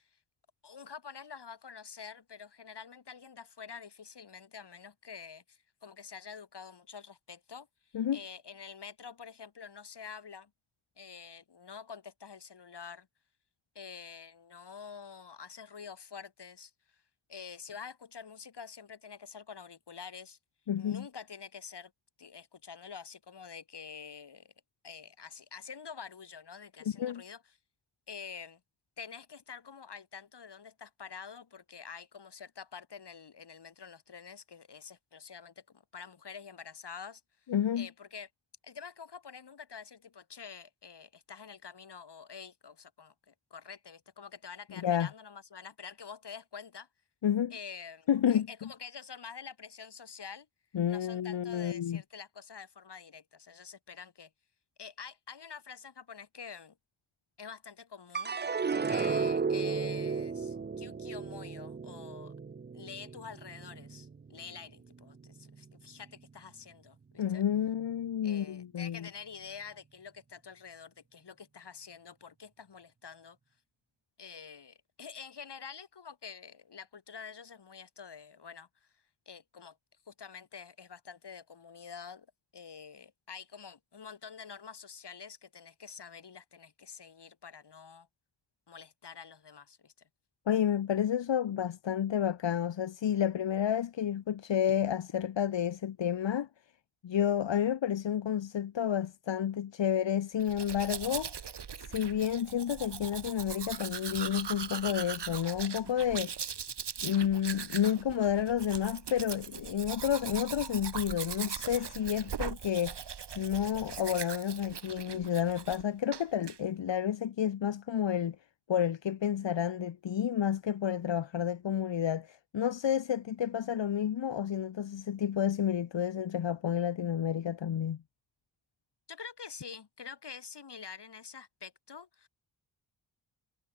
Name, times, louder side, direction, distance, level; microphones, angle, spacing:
voice 1, 0.6-7.7 8.1-10.5 11.0-13.1 13.7-16.7 17.3-20.4 20.8-21.9 22.2-24.5 24.8-27.4 28.1-28.6 29.0-37.2 37.8-38.3 38.6-46.9 47.5-50.5 50.9-54.3 54.8-56.7 57.4-58.4 58.8-62.3 62.7-67.4 68.2-73.4 74.2-78.7 79.3-79.8 80.1-82.3 82.5-88.1 88.7-89.9 129.1-132.3, left 6 dB, 65° left, 6.5 m, -47 dB
voice 2, 20.7-21.1 27.0-27.2 37.5-37.9 44.7-45.1 47.2-47.5 48.1-48.7 50.7-52.0 67.2-69.1 90.5-96.5 97.0-101.3 101.8-106.4 107.0-113.0 113.3-118.4 118.7-128.0, left 9 dB, 85° left, 1.2 m, -30 dB
sound 1, 58.1-64.6 65.0-65.7, right 5 dB, 25° right, 0.5 m, -34 dB
Domestic sounds home sounds, 100.4-115.8 116.1-116.6, right 7 dB, 70° right, 2.2 m, -40 dB
wide cardioid pair, 135°, 43 cm